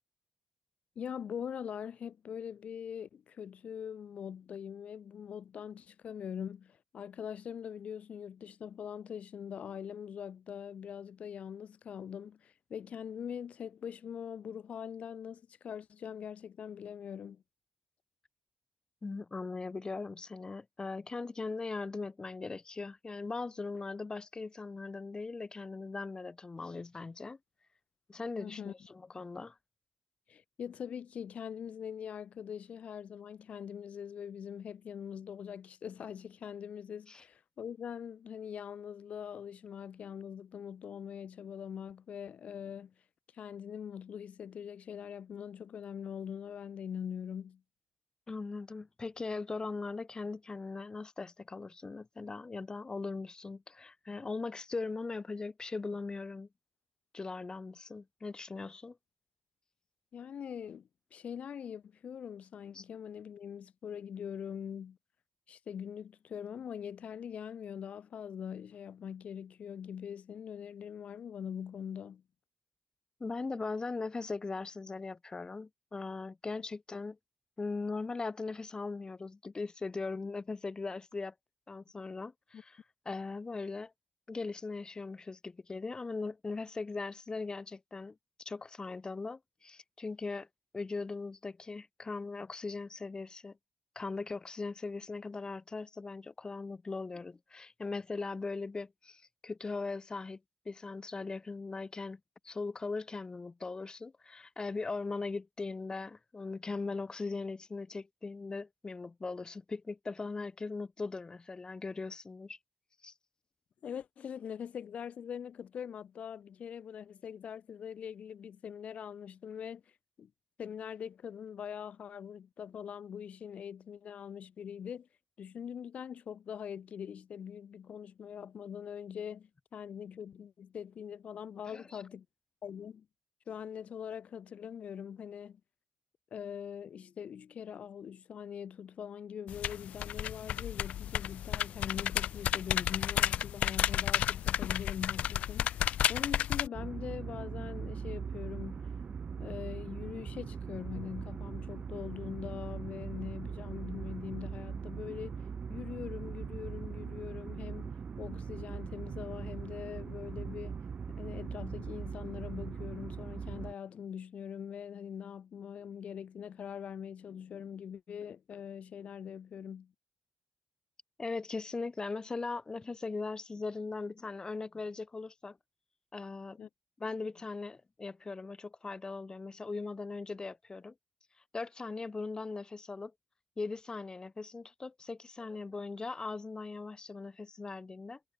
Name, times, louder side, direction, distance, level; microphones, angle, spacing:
voice 1, 1.0-17.4 28.4-28.7 30.3-42.9 43.3-47.6 60.1-65.0 65.5-72.2 82.5-82.6 113.8-119.8 120.2-120.3 120.6-125.1 125.4-132.3 132.6-133.1 133.5-135.6 136.3-148.9 149.4-155.4 155.7-160.8 161.2-169.9 176.6-176.7, left 8 dB, 70° left, 3.4 m, -43 dB
voice 2, 19.0-27.4 28.1-29.6 37.1-37.2 48.3-56.5 57.1-59.0 62.7-62.8 73.2-77.2 77.6-81.3 81.7-83.9 84.3-90.5 90.7-93.6 93.9-112.6 113.0-113.1 131.7-132.0 171.2-175.6 176.1-176.6 177.0-180.9 181.4-183.1 183.6-188.2, left 3 dB, 35° left, 1.4 m, -39 dB
sound 1, 139.5-146.7, left 11 dB, 90° left, 0.7 m, -32 dB
sound 2, 146.7-163.7, right 6 dB, 55° right, 1.0 m, -40 dB
cardioid pair, 60°, 2 cm